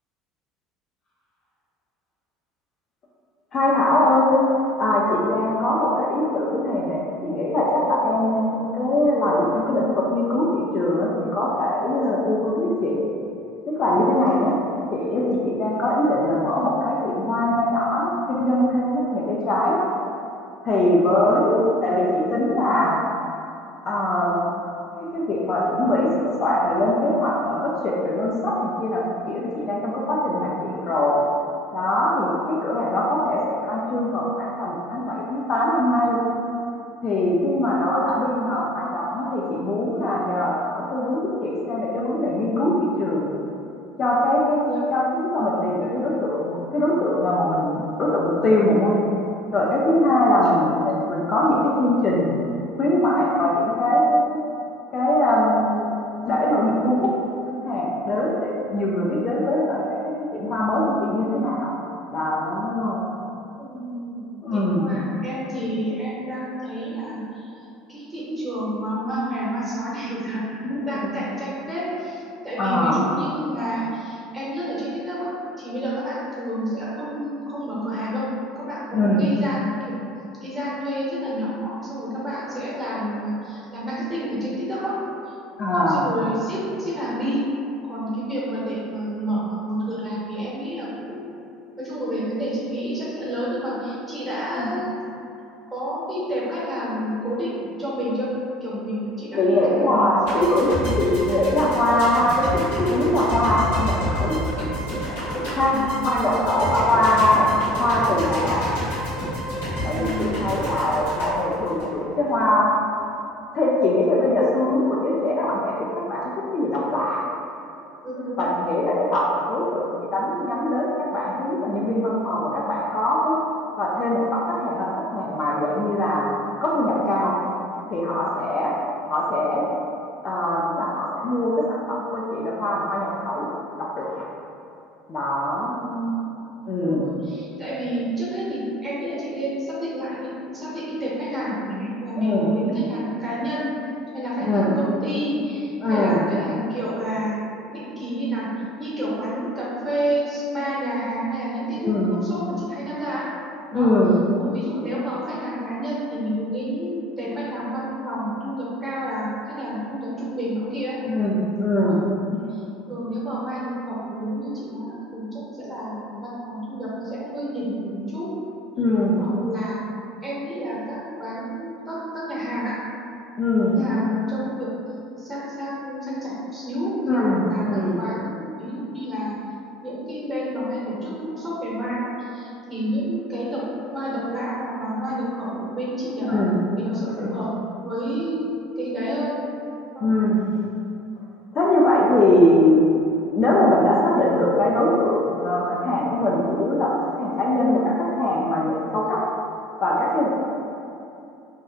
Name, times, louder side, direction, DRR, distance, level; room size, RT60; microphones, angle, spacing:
voice 1, 3.5-4.4 4.8-13.0 13.7-14.6 14.9-19.8 20.6-23.1 23.9-24.5 25.0-31.2 31.7-36.2 37.0-43.3 44.0-44.6 44.9-49.0 49.5-52.3 52.8-54.4 54.9-55.9 56.3-57.1 57.6-61.7 62.1-63.0 64.4-64.9 70.6-71.1 72.6-73.0 78.9-79.2 85.6-86.1 94.6-94.7 99.3-100.7 101.0-104.4 105.5-107.5 107.8-108.6 109.8-112.7 113.5-117.2 118.4-123.4 123.8-126.3 126.6-127.3 127.9-128.7 129.1-129.7 130.2-133.5 133.8-134.3 135.1-135.8 136.7-137.1 142.2-142.5 144.4-144.8 145.8-146.2 151.8-152.1 153.7-154.2 161.1-162.0 168.8-169.2 173.4-173.8 177.1-178.0 186.2-186.6 187.2-187.4 190.0-190.5 191.5-192.8 193.3-196.9 197.2-199.2 199.8-200.3, left 1 dB, 40° left, -4 dB, 0.3 m, -22 dB
voice 2, 21.1-21.8 37.8-38.6 44.6-44.8 63.6-67.5 67.9-70.5 70.8-75.3 75.6-78.3 78.6-80.0 80.4-84.9 85.3-85.4 85.9-87.4 87.9-91.3 91.8-95.0 95.7-98.3 98.6-100.8 105.6-106.4 109.8-110.4 118.0-118.5 135.7-136.2 136.8-143.7 144.1-147.4 147.7-148.5 148.8-153.3 153.7-153.9 154.4-161.0 161.8-161.9 162.2-162.6 162.9-168.3 169.2-169.9 170.2-172.7 173.7-174.7 175.2-176.9 177.3-179.4 179.8-183.6 183.9-186.4 186.8-187.5 187.8-189.3 189.9-190.1, equal, 15° right, -8 dB, 1.1 m, -29 dB
sound 1, 100.3-112.5, equal, 75° left, 1.1 m, -29 dB
2.9 x 2.3 x 2.3 m, 2.7 s
figure-of-eight pair, 65°, 0 cm